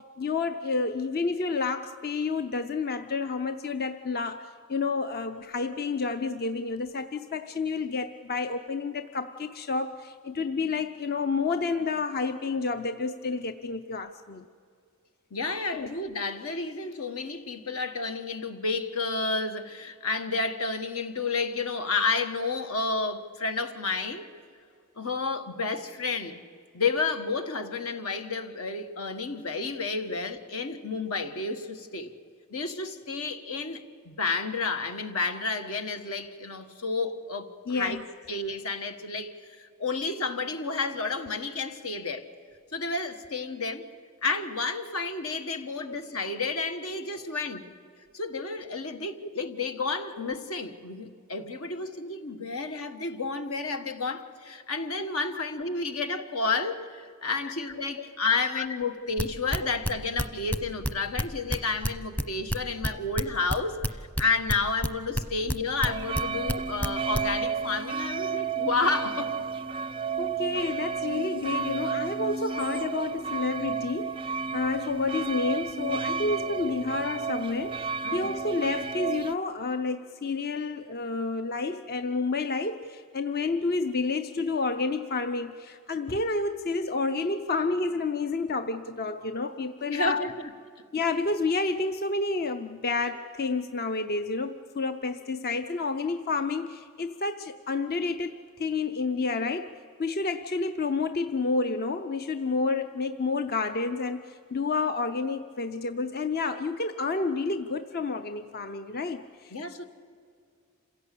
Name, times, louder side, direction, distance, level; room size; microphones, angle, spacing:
voice 1, 0.0-14.5 15.7-15.9 30.1-30.2 37.7-38.0 45.9-46.0 57.4-57.5 58.0-58.1 58.4-58.5 59.6-59.7 70.2-74.2 74.5-90.3 90.9-99.7 100.0-109.5, left 4 dB, 45° left, 0.7 m, -30 dB
voice 2, 15.3-24.3 25.0-26.4 26.7-32.1 32.5-38.0 38.3-42.3 42.7-43.9 44.2-47.7 48.1-69.4 78.0-78.3 89.8-90.5 109.5-109.9, left 3 dB, 75° left, 1.5 m, -31 dB
sound 1, 59.2-64.9 65.1-66.5 66.8-67.2, equal, 10° left, 0.8 m, -28 dB
sound 2, 65.8-79.4, right 6 dB, 25° right, 0.5 m, -32 dB
27.0 x 16.5 x 8.4 m
head